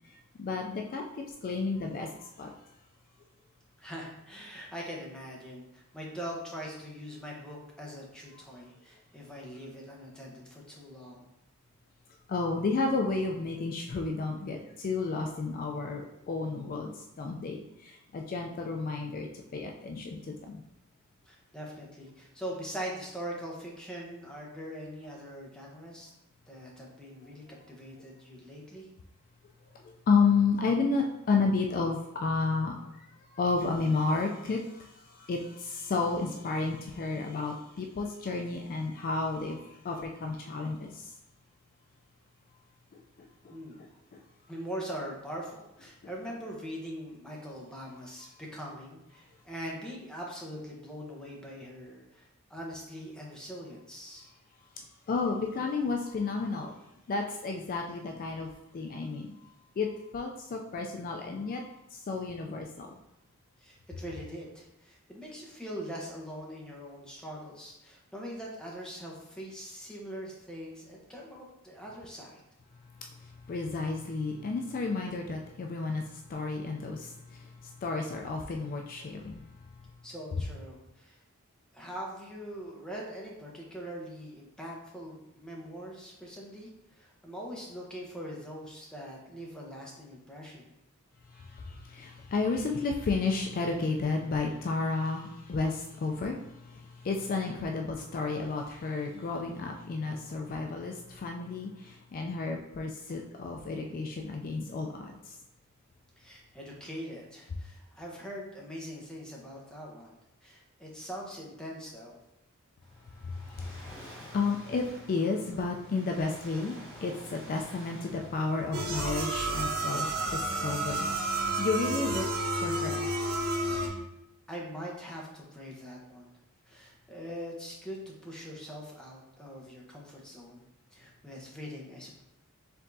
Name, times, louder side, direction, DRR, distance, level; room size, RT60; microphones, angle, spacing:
voice 1, 0.4-1.0 1.4-2.5 12.3-16.9 17.2-19.3 19.5-20.6 30.1-33.1 33.4-39.6 39.8-41.0 43.8-44.2 55.1-56.7 57.1-58.5 58.7-59.3 59.8-59.9 60.1-62.9 73.5-76.0 76.3-77.5 77.8-79.4 91.4-105.3 113.2-114.0 114.3-122.2 122.5-123.2, left 4 dB, 40° left, 2 dB, 0.3 m, -32 dB
voice 2, 3.8-11.3 21.3-26.1 26.5-28.9 43.5-43.8 44.5-54.3 63.6-72.4 80.0-81.2 81.7-90.7 106.2-110.1 110.4-112.2 123.7-124.0 124.5-126.3 126.7-130.6 130.9-132.2, equal, 5° left, -3 dB, 0.8 m, -42 dB
Waves surf, 112.8-119.6, equal, 20° left, 1.4 m, -51 dB
sound 1, 118.7-123.9, right 2 dB, 45° right, 0.7 m, -31 dB
4.6 x 3.5 x 2.6 m, 0.87 s
head